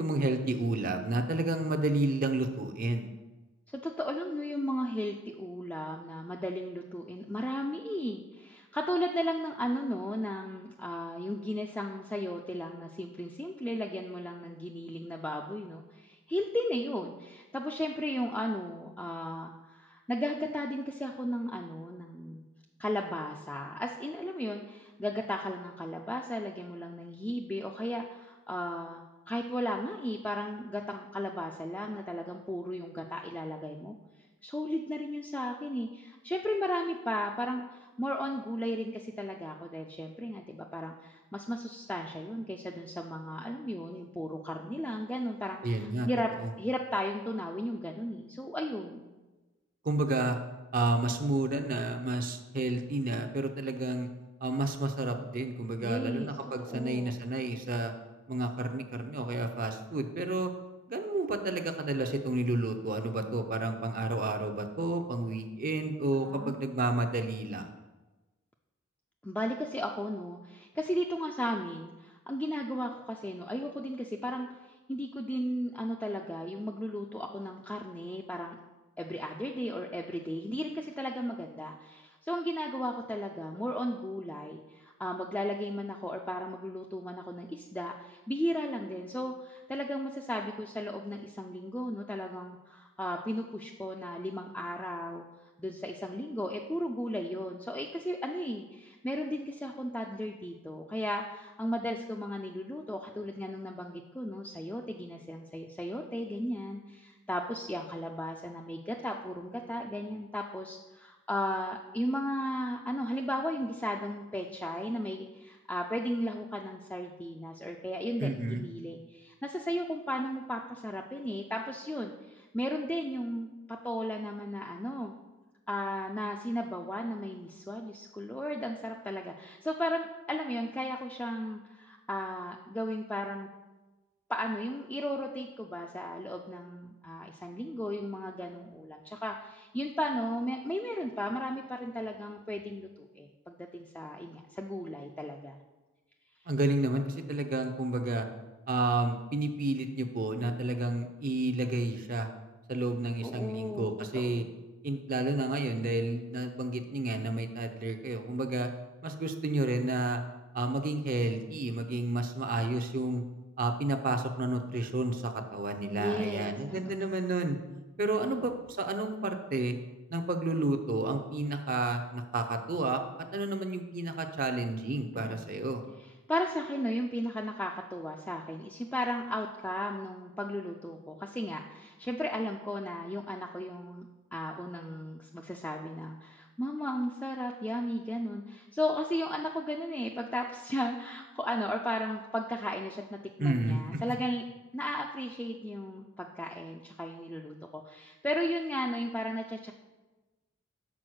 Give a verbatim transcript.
Mong healthy ulam na talagang madali lang lutuin? Sa totoo lang 'no, yung mga healthy ulam na madaling lutuin marami, eh. Katulad na lang ng ano 'no, ng, ah, yung ginisang sayote lang na simpleng-simple, lagyan mo lang ng giniling na baboy 'no, healthy na yun. Tapos siyempre yung ano, ah, naggagata din kasi ako ng ano, ng kalabasa. As in alam mo yun, gagata ka lang ng kalabasa, lagyan mo lang ng hibe o kaya, ah, kahit wala nga, eh, parang gatang kalabasa lang na talagang puro yung gata ilalagay mo, solid na rin yun sa'kin, eh. Siyempre marami pa, parang more on gulay rin kasi talaga ako dahil siyempre nga 'di ba parang mas masusustansiya yun kaysa dun sa mga alam mo yun, yung puro karne lang gano'n, parang Ayun nga, hirap totoo. hirap tayong tunawin yung gano'n, eh. So ayun. Kumbaga, ah, mas mura na, mas healthy na, pero talagang, ah, mas masarap din. Kumbaga, lalo na Yes, kapag sanay na oo. sanay sa mga karne-karne o kaya fast food. Pero gaano mo ba talaga kadalas itong niluluto? Ano ba 'to, parang pang-araw-araw ba 'to, pang-weekend o Ah. kapag nagmamadali lang? Bale kasi ako 'no, kasi dito nga sa'min, ang ginagawa ko kasi 'no, ayoko din kasi parang hindi ko din ano talaga, yung magluluto ako ng karne parang every other day or everyday, hindi rin kasi talaga maganda. So ang ginagawa ko talaga more on gulay, ah, maglalagay man ako or parang magluluto man ako ng isda, bihira lang din. So talagang masasabi ko sa loob ng isang linggo 'no, talagang, ah, pinu-push ko na limang araw dun sa isang linggo, eh, puro gulay yun. So, eh, kasi ano, eh, meron din kasi akong toddler dito kaya ang madalas kong mga niluluto katulad nga nung nabanggit ko 'no, sayote, ginasang sayo sayote ganyan. Tapos yang kalabasa na may gata, purong gata ganyan. Tapos, ah, yung mga ano halimbawa yung gisadong pechay na may, ah, puwedeng lahukan ng sardinas or kaya yun nga Mm. giniling. Nasa sa'yo kung paano mo papasarapin, eh. Tapos yun, meron din yung patola naman na ano, Ah, na sinabawan na may miswa, Diyos ko Lord, ang sarap talaga. So, parang alam mo 'yun, kaya ko siyang, ah, gawing parang paano, yung iro-rotate ko ba sa loob ng, ah, isang linggo yung mga gano'ng ulam. Tsaka 'yun pa 'no, me may meron pa, marami pa rin talagang puwedeng lutuin pagdating sa 'yun nga, sa gulay talaga. Ang galing naman kasi talagang kumbaga, um, pinipilit niyo po na talagang ilagay siya sa loob ng isang linggo Oo, kasi totoo. in lalo na ngayon dahil nabanggit niyo nga na may toddler kayo, kumbaga mas gusto niyo rin na, ah, maging healthy, maging mas maayos yung, ah, pinapasok na nutrisyon sa katawan nila, ayan. Yes, Ang ganda naman nun. Pero ano ba sa anong parte ng pagluluto ang pinaka nakakatuwa at ano naman yung pinaka-challenging para sa'yo? Para sa'kin 'no, yung pinaka nakakatuwa sa'kin is yung parang outcome nung pagluluto ko. Kasi nga siyempre alam ko na yung anak ko yung, ah, unang s- magsasabi ng, "Mama ang sarap, yummy," gano'n. So kasi yung anak ko gano'n, eh, pagtapos niya kung ano or parang pagkakain na siya at natikman Mm. niya, talagang naa-appreciate niya yung pagkain tsaka yung niluluto ko. Pero yun nga 'no, yung parang nacha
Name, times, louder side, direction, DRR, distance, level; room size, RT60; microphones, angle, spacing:
voice 1, 0.0-3.1 45.6-46.1 46.4-46.5 49.8-50.4 50.7-54.1 54.4-57.9 58.3-60.5 60.9-67.7 118.2-118.6 146.5-148.3 148.7-152.3 152.7-154.4 154.8-158.7 159.0-160.2 160.5-163.2 163.6-167.6 168.0-169.7 170.1-173.0 173.3-175.8 193.4-194.0, right 2 dB, 45° right, 7 dB, 0.6 m, -31 dB
voice 2, 3.7-22.4 22.8-33.9 34.4-46.3 46.6-49.0 55.8-56.3 56.7-57.2 66.3-66.5 69.2-78.6 79.0-95.2 95.6-125.1 125.7-133.5 134.3-145.6 153.2-154.5 166.0-167.2 168.3-168.5 175.1-175.4 176.0-184.1 184.3-194.4 194.7-199.7, equal, 5° left, 0 dB, 0.3 m, -35 dB
6.0 x 4.4 x 6.3 m, 1.1 s
head